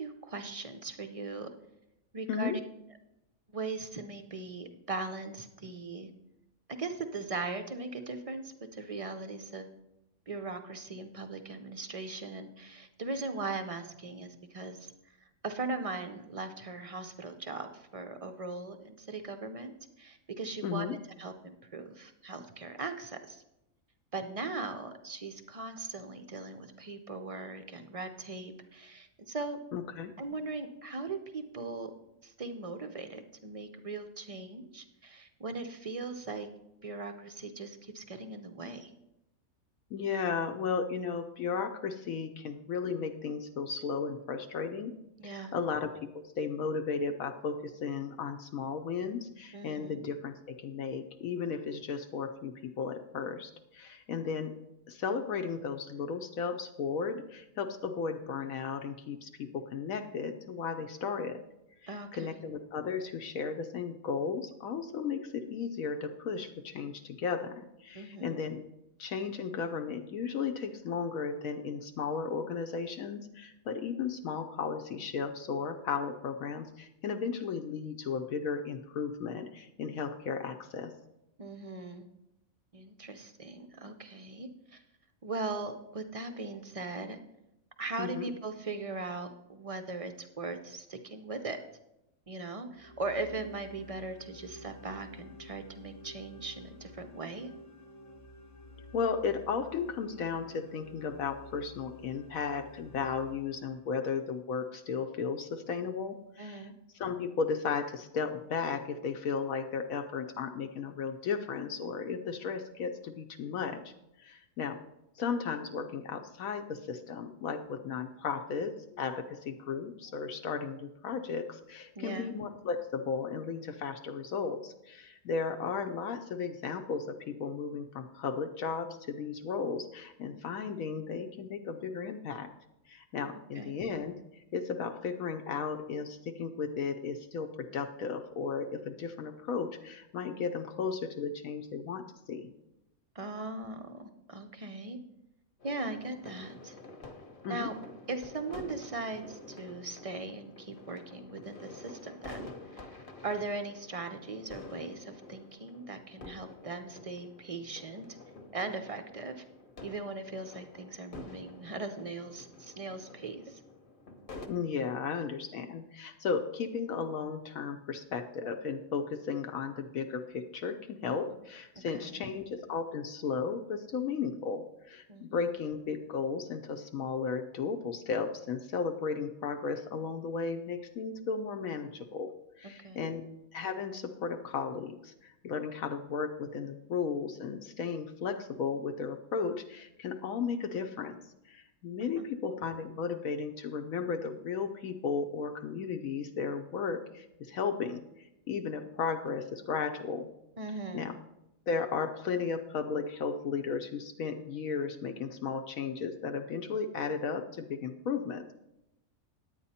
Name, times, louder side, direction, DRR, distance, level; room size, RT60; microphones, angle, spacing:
voice 1, 0.0-1.5 2.1-2.6 3.5-6.1 6.7-9.7 10.3-23.4 24.1-29.6 30.2-31.9 32.2-36.5 36.8-38.9 45.2-45.6 49.5-50.0 61.9-62.4 67.9-68.4 81.4-82.1 82.7-84.8 85.2-87.2 87.8-91.6 92.3-97.5 106.4-106.7 122.0-122.3 133.5-133.8 143.1-145.0 145.6-146.8 147.5-147.7 148.1-158.1 158.5-159.4 159.8-163.6 171.1-171.4 171.9-172.3 175.1-175.3 182.6-183.1 192.0-192.3 200.6-201.1, right 3 dB, 60° right, 7 dB, 0.3 m, -39 dB
voice 2, 20.6-21.0 29.7-30.1 39.9-45.0 45.2-54.6 54.9-61.4 61.8-68.6 69.0-80.9 88.0-88.3 98.9-106.7 107.0-113.9 114.2-114.8 115.2-132.5 132.9-134.2 134.5-142.5 147.4-147.7 164.5-183.3 183.5-191.2 191.5-200.3 200.9-201.1 201.7-208.5, left 5 dB, 80° left, 5 dB, 1.1 m, -35 dB
sound 1, 92.7-104.1, left 2 dB, 15° left, 0.9 m, -51 dB
sound 2, 145.6-164.5, left 3 dB, 40° left, 1.1 m, -49 dB
10.0 x 8.9 x 4.2 m, 0.86 s
omnidirectional pair, 1.5 m